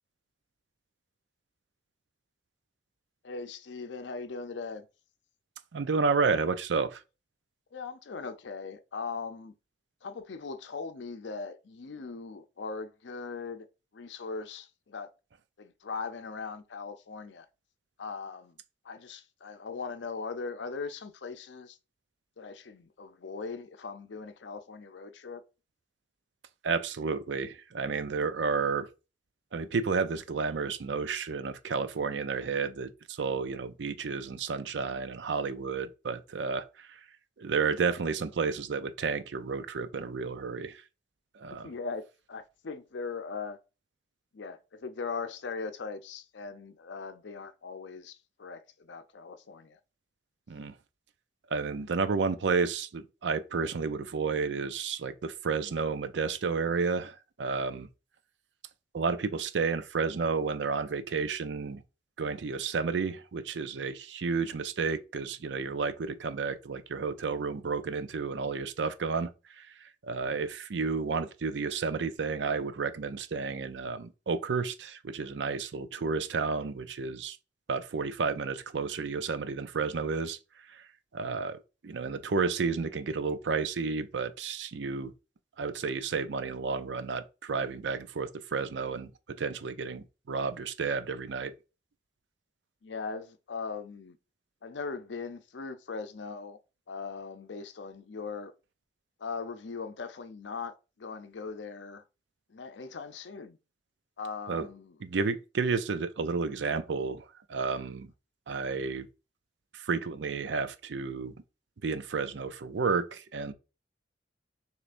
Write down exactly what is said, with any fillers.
Hey Steven, how you doing today? I'm doing all right. How about yourself? Yeah, I'm doing okay. Um, a couple people told me that you are a good resource about like driving around California. Um, I just I, I want to know, are there are there some places that I should avoid if I'm doing a California road trip? Absolutely. I mean, there are, I mean, people have this glamorous notion of California in their head that it's all, you know, beaches and sunshine and Hollywood, but uh, there are definitely some places that would tank your road trip in a real hurry. Um, Yeah, I, I think there uh yeah, I think there are stereotypes and uh they aren't always correct about California. mm. And the number one place that I personally would avoid is like the Fresno Modesto area. Um, a lot of people stay in Fresno when they're on vacation going to Yosemite, which is a huge mistake because you know you're likely to come back to like your hotel room broken into and all your stuff gone. Uh, if you wanted to do the Yosemite thing, I would recommend staying in um, Oakhurst, which is a nice little tourist town, which is about forty-five minutes closer to Yosemite than Fresno is. Uh, you know, in the tourist season, it can get a little pricey, but you, I would say you save money in the long run, not driving back and forth to Fresno and potentially getting robbed or stabbed every night. Yeah, I've um I've never been through Fresno. Um, based on your uh, review, I'm definitely not going to go there na- anytime soon. Uh, Um, give you give you just a, a little example. Um, I frequently have to be in Fresno for work, and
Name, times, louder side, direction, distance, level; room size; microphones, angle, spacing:
voice 1, 3.2-4.8 7.7-9.5 10.0-13.7 13.9-15.1 15.6-17.5 18.0-18.6 18.8-21.8 22.4-25.4 41.6-42.0 42.3-43.6 44.3-49.8 92.8-94.2 94.6-96.6 96.9-98.5 99.2-102.0 102.5-103.6 104.2-104.9, left 4 dB, 70° left, 0.5 m, -39 dB
voice 2, 5.7-7.0 26.6-28.9 29.5-37.0 37.4-40.8 41.4-41.7 50.5-50.7 51.5-57.9 58.9-61.8 62.2-69.3 69.6-69.7 70.0-77.4 77.7-80.4 80.7-80.8 81.1-85.1 85.6-89.1 89.4-91.5 104.5-104.7 105.0-108.1 108.5-109.1 109.7-111.3 111.8-113.5, right 4 dB, 70° right, 0.5 m, -31 dB
6.5 x 3.1 x 2.5 m
head